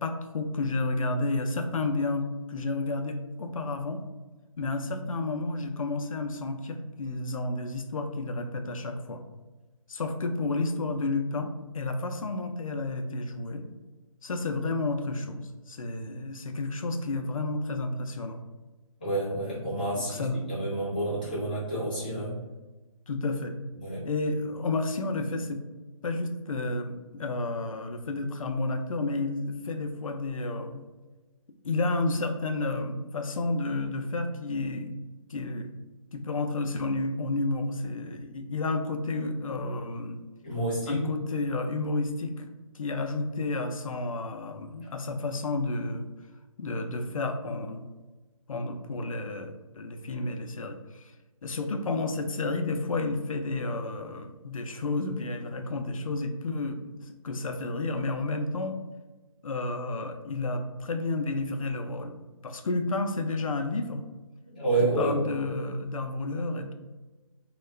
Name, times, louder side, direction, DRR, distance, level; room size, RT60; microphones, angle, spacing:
voice 1, 0.0-4.0 4.6-9.2 9.9-13.7 14.2-18.4 19.9-20.4 23.1-23.5 24.0-25.6 26.0-30.9 31.6-34.9 35.3-35.7 36.1-40.2 40.9-46.1 46.6-47.9 48.5-51.1 51.4-58.8 59.4-62.2 62.4-64.0 65.0-66.7, left 2 dB, 70° left, 6 dB, 0.4 m, -31 dB
voice 2, 19.0-22.4 23.8-24.0 40.4-41.0 64.5-65.1, right 2 dB, 15° left, -10 dB, 0.6 m, -29 dB
2.3 x 2.1 x 3.2 m, 1.2 s
hypercardioid pair, 180°, 18 cm